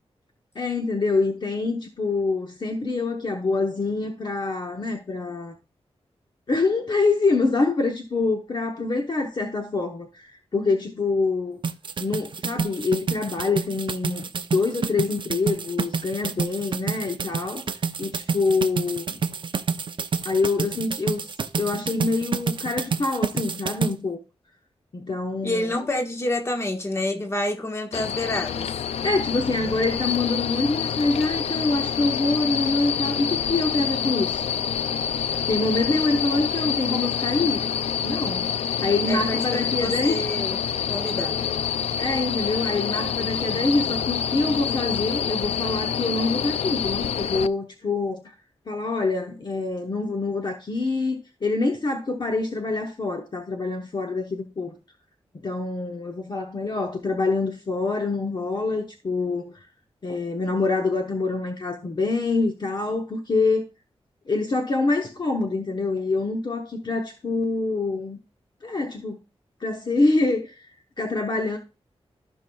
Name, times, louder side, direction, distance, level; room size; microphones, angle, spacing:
voice 1, 0.5-5.5 6.5-11.6 12.0-17.6 18.0-19.2 20.2-21.3 21.6-24.2 24.9-25.7 29.0-34.5 35.5-37.6 38.0-40.2 42.0-48.3 48.7-54.8 55.4-59.5 60.0-63.6 64.3-68.2 68.6-69.2 69.6-70.7 71.0-71.6, left 3 dB, 45° left, 1.0 m, -25 dB
sound 1, 11.6-23.9, right 5 dB, 50° right, 0.5 m, -28 dB
voice 2, 25.4-28.7 39.0-41.4, left 1 dB, 25° left, 1.3 m, -28 dB
sound 2, 27.9-47.5, left 8 dB, 80° left, 0.4 m, -27 dB
15.0 x 5.5 x 2.3 m
wide cardioid pair, 145°, 11 cm